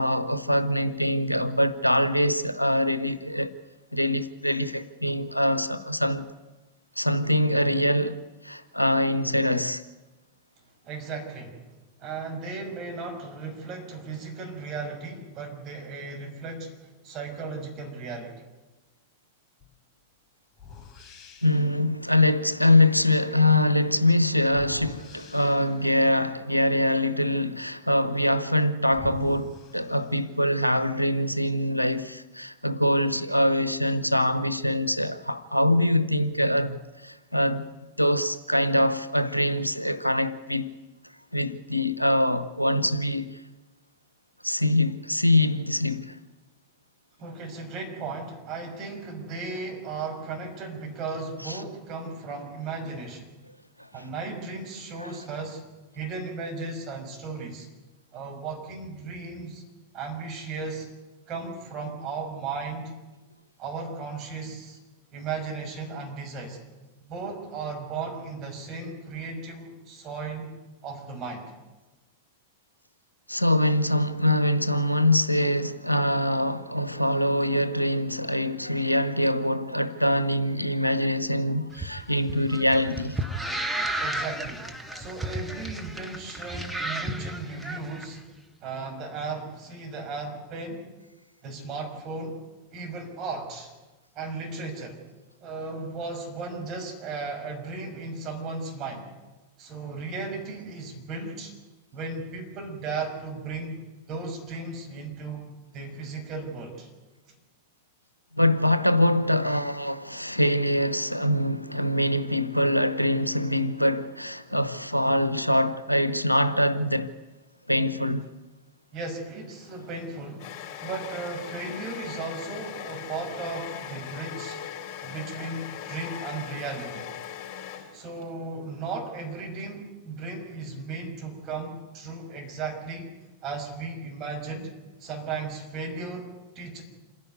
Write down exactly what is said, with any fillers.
uh, fermenting, uh, but always uh, ready, uh, ready, ready uh, some, some, something real uh, inside us. Exactly. And they may not reflect physical reality, but they uh, reflect psychological reality. Mm, and let's uh, let's uh, let's me uh, shift uh, yeah yeah yeah, a little. Uh, we often talk about uh, people have dreams in life, uh, goals, uh, visions, ambitions. Uh, how how do you think uh, uh, those kind of uh, dreams uh, connect with with the uh, ones we see see it see? Okay, it's a great point. I think they are connected because both come from imagination. A night dreams shows us hidden images and stories. A waking dreams, ambitious, come from our mind, our conscious imagination and desires. Both are born in the same creative soil of the mind. So when some uh, when someone says uh, follow your dreams, it's reality about uh, turning imagination into reality. Exactly. So every intention, intention we use, uh, the app, see the airplane, the smartphone, even art and literature uh, was one just a, a dream in someone's mind. So reality is built when people dare to bring those dreams into the physical world. But what about the uh, failures? Um, many people uh, dreams big but uh, fall short. It's not uh, that painful. Yes, it's uh, painful, but uh, failure is also a part of the bridge between dream and reality. So, not every dream, dream is meant to come true exactly as we imagined. Sometimes failure teach,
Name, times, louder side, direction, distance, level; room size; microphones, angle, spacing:
voice 1, 0.0-3.5 3.9-6.3 7.0-9.8 21.4-37.7 38.0-40.7 41.3-43.3 44.4-46.2 51.5-51.6 53.8-53.9 55.0-55.1 73.3-83.2 108.4-117.1 117.7-118.3, left 1 dB, 90° left, 0.9 m, -24 dB
voice 2, 10.8-11.6 12.0-16.7 17.0-18.4 47.2-53.3 53.9-55.6 55.9-57.7 58.1-59.6 59.9-60.9 61.3-63.0 63.6-64.8 65.1-66.6 67.1-70.6 70.8-71.5 84.0-88.2 88.6-90.8 91.4-92.4 92.7-93.7 94.1-95.0 95.4-99.1 99.6-101.5 101.9-103.8 104.1-105.5 105.7-106.9 118.9-120.5 120.8-124.6 125.0-127.1 127.9-133.1 133.4-134.7 135.0-136.8, right 4 dB, 35° right, 5.8 m, -35 dB
sound 1, 19.6-19.8 20.5-21.8 24.4-26.0 28.3-28.4 28.9-30.5, left 5 dB, 25° left, 3.9 m, -45 dB
sound 2, 81.7-88.0, right 1 dB, 5° right, 1.5 m, -33 dB
sound 3, 119.6-128.3, left 9 dB, 40° left, 4.0 m, -39 dB
27.5 x 11.0 x 9.6 m
figure-of-eight pair, 90°, 0 cm